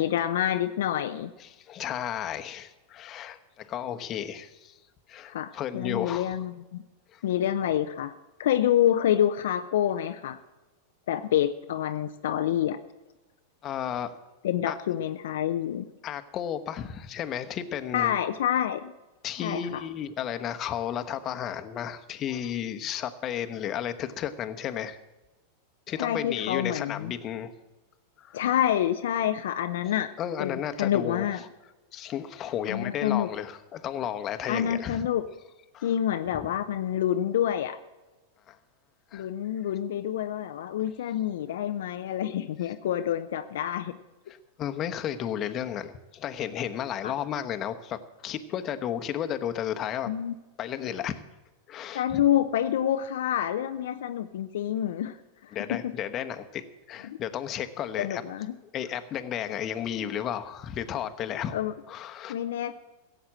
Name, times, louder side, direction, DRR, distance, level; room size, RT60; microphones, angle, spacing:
voice 1, 0.0-1.3 5.3-6.8 7.2-8.1 8.4-10.4 11.1-12.8 14.4-15.9 17.9-18.9 19.4-19.9 26.0-27.1 28.3-30.1 30.4-31.4 32.7-33.3 34.5-35.2 35.8-37.8 39.1-44.0 47.0-47.1 50.1-50.3 51.9-55.2 55.4-56.0 57.0-57.2 58.0-58.6 61.5-61.7 62.3-62.7, left 11 dB, 70° left, 8 dB, 0.6 m, -27 dB
voice 2, 1.4-4.8 5.1-6.4 7.1-7.2 13.6-14.1 14.7-14.8 16.0-18.1 19.2-25.0 25.9-27.5 28.2-28.4 30.2-31.3 31.9-35.1 35.7-35.9 36.3-36.5 38.5-38.6 39.1-39.3 44.3-50.1 50.6-51.2 51.7-52.2 55.5-58.2 58.7-61.6 61.9-62.4, left 9 dB, 35° left, 8 dB, 1.0 m, -33 dB
16.0 x 8.0 x 7.4 m, 1.1 s
hypercardioid pair, 100°, 0 cm